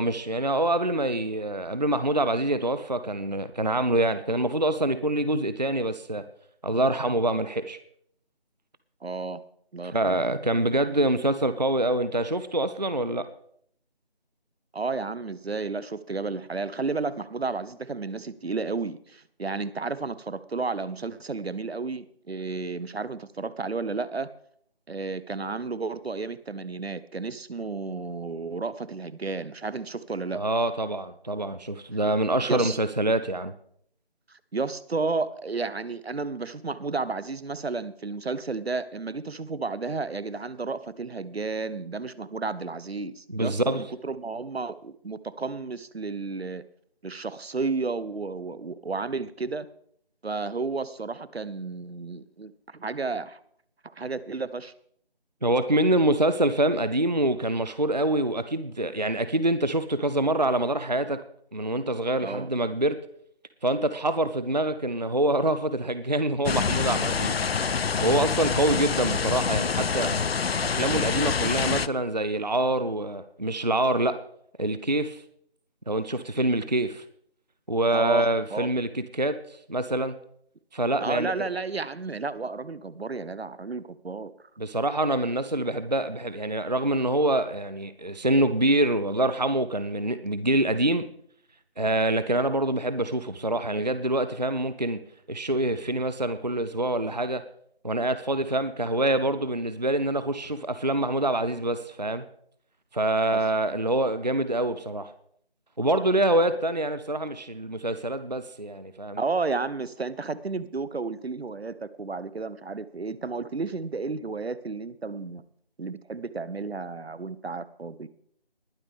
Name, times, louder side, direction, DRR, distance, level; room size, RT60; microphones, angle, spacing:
voice 1, 0.0-6.2 6.6-7.8 9.9-13.3 30.3-33.5 43.3-43.8 55.4-61.2 61.5-63.0 63.6-67.4 67.6-70.2 70.6-74.2 74.6-75.2 75.9-77.0 77.7-80.2 80.7-81.5 84.6-91.1 91.8-95.0 95.3-97.4 97.8-102.2 102.9-105.1 105.8-109.2, right 1 dB, 45° right, 12 dB, 0.5 m, -25 dB
voice 2, 9.0-9.4 9.7-10.2 14.7-24.3 24.9-30.4 32.5-32.8 34.3-46.6 47.0-49.7 50.2-53.4 53.8-54.7 62.2-62.5 68.5-68.6 77.9-78.2 78.5-78.7 81.0-84.3 103.3-103.4 109.2-115.4 115.8-118.1, right 4 dB, 80° right, 16 dB, 0.9 m, -32 dB
sound 1, 66.5-71.9, left 5 dB, 75° left, 0.5 m, -26 dB
20.0 x 8.7 x 3.4 m, 0.65 s
figure-of-eight pair, 180°, 31 cm